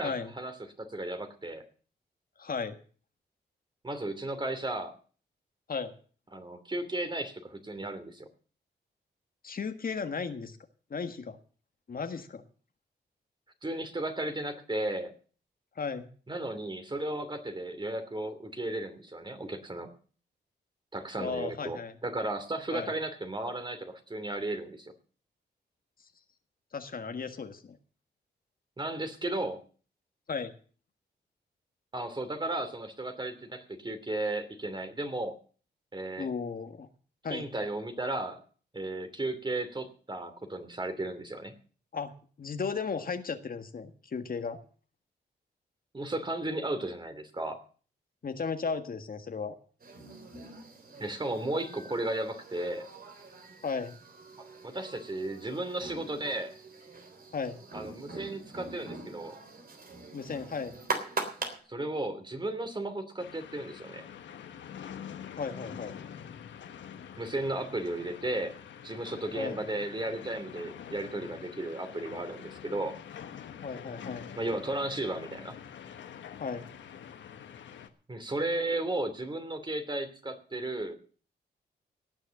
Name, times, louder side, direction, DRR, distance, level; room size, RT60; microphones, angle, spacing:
voice 1, 0.0-1.6 3.8-4.9 6.3-8.3 13.6-15.1 16.3-19.9 20.9-24.9 28.8-29.6 31.9-35.3 35.9-36.3 37.3-38.4 38.7-41.5 45.9-47.6 51.0-52.9 54.4-56.5 57.7-59.4 61.7-64.0 67.2-68.5 68.8-72.9 74.4-75.6 78.1-81.0, right 2 dB, 25° right, 7 dB, 2.8 m, -34 dB
voice 2, 2.4-2.8 5.7-5.9 9.4-10.6 10.9-11.4 11.9-12.4 15.7-16.1 21.2-22.0 22.7-22.9 26.7-27.8 30.3-30.5 36.2-36.9 37.2-37.5 41.9-42.1 42.4-44.6 48.2-49.5 53.6-54.0 57.3-57.6 60.1-60.7 65.4-66.0 69.3-69.6 73.6-74.3 76.4-76.7, left 5 dB, 50° left, 7 dB, 1.6 m, -35 dB
sound 1, 49.8-61.6, right 3 dB, 55° right, 3.5 m, -42 dB
sound 2, 63.2-77.9, left 8 dB, 90° left, 1.3 m, -46 dB
18.0 x 6.4 x 7.6 m, 0.42 s
cardioid pair, 70°, 18 cm